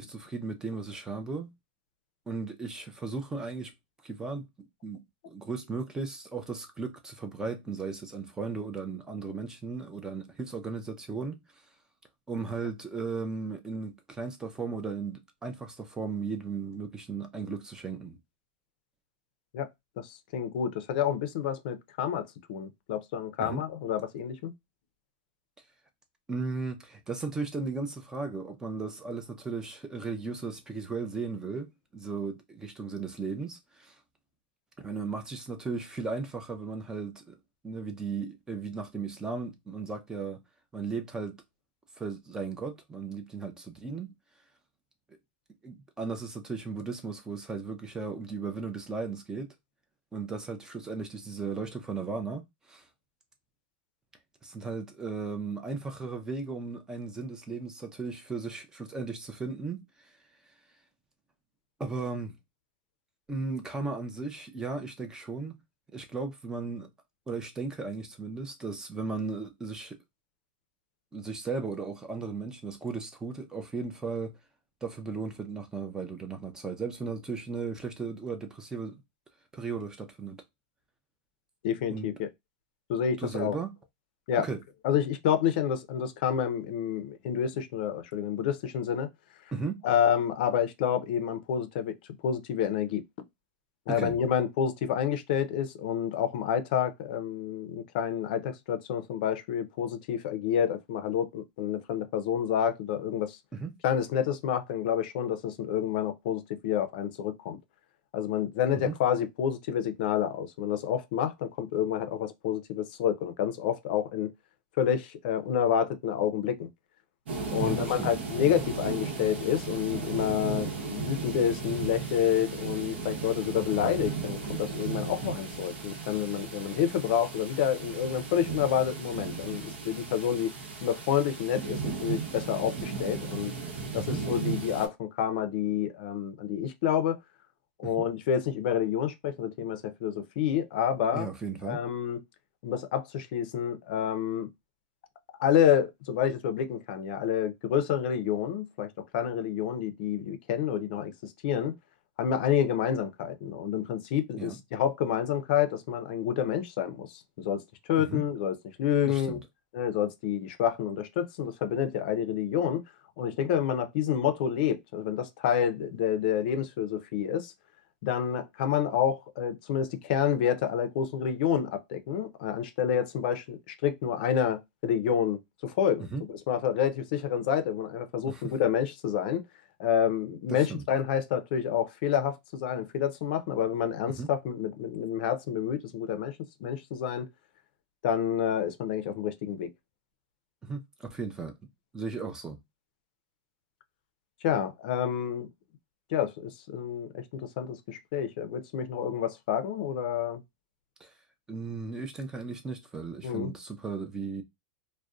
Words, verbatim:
zufrieden mit dem, was ich habe. Und ich versuche eigentlich privat m größtmöglichst auch das Glück zu verbreiten, sei es jetzt an Freunde oder an andere Menschen oder an Hilfsorganisationen, um halt, ähm, in kleinster Form oder in einfachster Form jedem Möglichen ein Glück zu schenken. Ja, das klingt gut. Das hat ja auch 'n bisschen was mit Karma zu tun. Glaubst du an Mhm. Karma oder was Ähnlichem? Hm, das ist natürlich dann die ganze Frage, ob man das alles natürlich religiös oder spirituell sehen will, so Richtung Sinn des Lebens. Ich meine, man macht sich's natürlich viel einfacher, wenn man halt, ne, wie die äh, wie nach dem Islam, man sagt ja, man lebt halt für seinen Gott, man liebt ihn halt zu dienen. Äh, anders ist natürlich im Buddhismus, wo es halt wirklich ja um die Überwindung des Leidens geht und das halt schlussendlich durch diese Erleuchtung von Nirwana. Das sind halt, ähm, einfachere Wege, um einen Sinn des Lebens natürlich für sich schlussendlich zu finden. Aber, hm, Karma an sich, ja, ich denke schon. Ich glaube, wenn man oder ich denke eigentlich zumindest, dass wenn man, äh, sich sich selber oder auch anderen Menschen was Gutes tut, auf jeden Fall dafür belohnt wird nach 'ner Weile oder nach 'ner Zeit, selbst wenn da natürlich 'ne schlechte oder depressive Periode stattfindet. Und Definitiv, ja. So sehe ich du das auch. selber? Ja, Okay. also ich ich glaube nicht an das an das Karma im im hinduistischen oder Entschuldigung, im buddhistischen Sinne, Mhm. ähm, aber ich glaube eben an positive positive Energie. Äh, Okay. wenn jemand positiv eingestellt ist und auch im Alltag, ähm, in kleinen Alltagssituationen zum Beispiel positiv agiert, einfach mal „Hallo“ an 'ne fremde Person sagt oder irgendwas Mhm. Kleines Nettes macht, dann glaube ich schon, dass es dann irgendwann auch positiv wieder auf einen zurückkommt. Also, man sendet ja Mhm. quasi positive Signale aus. Wenn man das oft macht, dann kommt irgendwann halt auch was Positives zurück und ganz oft auch in völlig, äh, unerwarteten Augenblicken. Und wenn man halt negativ eingestellt ist und immer wütend ist, nie lächelt und vielleicht Leute sogar beleidigt, dann kommt das irgendwann auch auf einen zurück. Und das kann, wenn man wenn man Hilfe braucht oder wieder in irgendeinem völlig unerwarteten Moment, dann ist die die Person, die immer freundlich und nett ist, natürlich besser aufgestellt. Und das ist so die die Art von Karma, die ähm, an die ich glaube. Mhm. Und ich will jetzt nicht über Religion sprechen, unser Thema ist ja Philosophie, Ja, aber, auf jeden Fall. ähm, um das abzuschließen, ähm, alle, soweit ich das überblicken kann, ja, alle größeren Religionen, vielleicht auch kleine Religionen, die die wir kennen oder die noch existieren, haben ja einige Gemeinsamkeiten. Und im Prinzip Ja. ist die Hauptgemeinsamkeit, dass man ein guter Mensch sein muss. Du sollst nicht Mhm. töten, du sollst nicht Das lügen, stimmt. ne, du sollst die die Schwachen unterstützen. Das verbindet ja all die Religionen. Und ich denke, wenn man nach diesem Motto lebt, also wenn das Teil d der der Lebensphilosophie ist, dann kann man auch, äh, zumindest die Kernwerte aller großen Religionen abdecken, äh, anstelle jetzt zum Beispiel strikt nur einer Religion zu folgen. So Mhm. ist man auf 'ner relativ sicheren Seite, wo man einfach versucht, 'n guter Mensch zu sein. Ähm, Das Mensch stimmt. sein heißt natürlich auch fehlerhaft zu sein und Fehler zu machen, aber wenn man Mhm. ernsthaft mit mit mit mit dem Herzen bemüht ist, 'n guter Mensch Mensch zu sein, dann, äh, ist man, denke ich, aufm richtigen Weg. Mhm. Auf jeden Fall. Sehe ich auch so. Tja, ähm, ja, es ist 'n echt interessantes Gespräch. Äh, willst du mich noch irgendwas fragen oder? Hm, ne, ich denke eigentlich nicht, weil ich finde Mhm. super, wie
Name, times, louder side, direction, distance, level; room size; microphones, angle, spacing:
voice 1, 0.0-1.5 2.3-3.7 4.0-4.4 4.8-11.4 12.3-18.2 23.4-23.6 26.3-34.0 34.8-37.4 37.6-40.4 40.7-41.4 42.0-44.1 45.6-49.5 50.1-52.8 54.4-60.1 61.8-62.4 63.3-65.6 65.9-66.9 67.3-70.0 71.1-74.4 74.8-79.0 79.5-80.4 81.9-82.1 83.2-83.8 84.4-84.6 89.5-89.8 93.9-94.2 103.5-103.7 108.8-109.0 117.6-118.1 133.9-134.2 137.8-138.1 141.1-141.8 154.4-154.6 158.0-158.2 159.1-159.4 176.0-176.2 178.3-178.5 180.5-180.8 184.1-184.3 190.6-191.5 191.9-192.6 201.0-201.1 201.5-204.4, right 4 dB, 10° right, 0.4 m, -36 dB
voice 2, 20.0-24.5 81.6-82.3 82.9-83.5 84.3-84.5 84.8-89.1 89.8-91.9 92.2-93.0 93.9-103.4 103.8-107.6 108.1-114.3 114.8-116.7 117.5-130.5 130.8-133.5 133.9-137.2 137.8-141.3 141.6-142.2 142.6-144.5 145.4-151.7 152.2-157.6 157.9-159.4 159.7-162.8 163.2-167.5 168.0-179.4 179.8-186.4 186.6-187.3 188.0-189.7 194.4-195.5 196.1-200.4 203.2-203.5, left 9 dB, 60° left, 0.4 m, -28 dB
sound 1, 117.3-134.9, right 5 dB, 85° right, 0.8 m, -36 dB
2.6 x 2.1 x 2.3 m
supercardioid pair, 140°, 6 cm